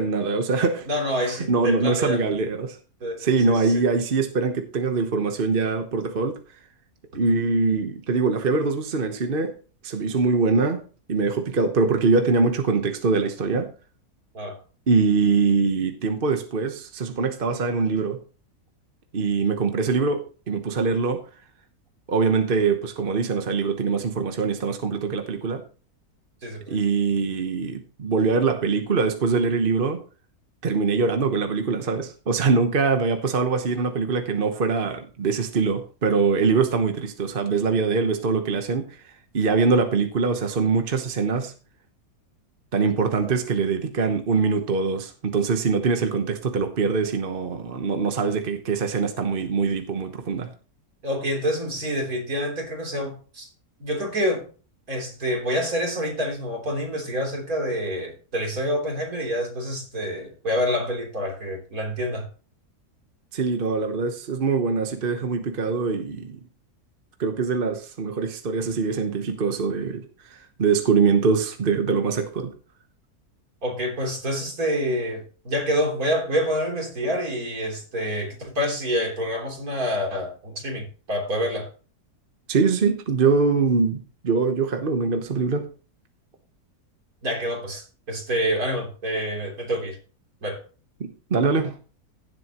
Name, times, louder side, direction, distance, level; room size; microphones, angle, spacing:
voice 1, 0.0-0.9 1.2-2.8 3.2-6.4 7.1-9.5 9.8-10.8 11.1-13.7 14.9-18.2 19.1-21.2 22.1-25.6 26.7-30.0 30.6-39.0 39.3-41.5 42.7-50.5 63.3-66.4 67.2-72.5 82.5-85.7 91.0-91.8, right 4 dB, 40° right, 1.1 m, -23 dB
voice 2, 0.9-2.2 3.0-3.7 14.3-14.6 26.4-26.8 51.0-53.5 53.8-54.5 54.9-62.3 73.6-81.7 87.2-90.0 90.4-90.6, equal, 65° right, 3.8 m, -27 dB
16.5 x 7.7 x 3.0 m
omnidirectional pair, 1.6 m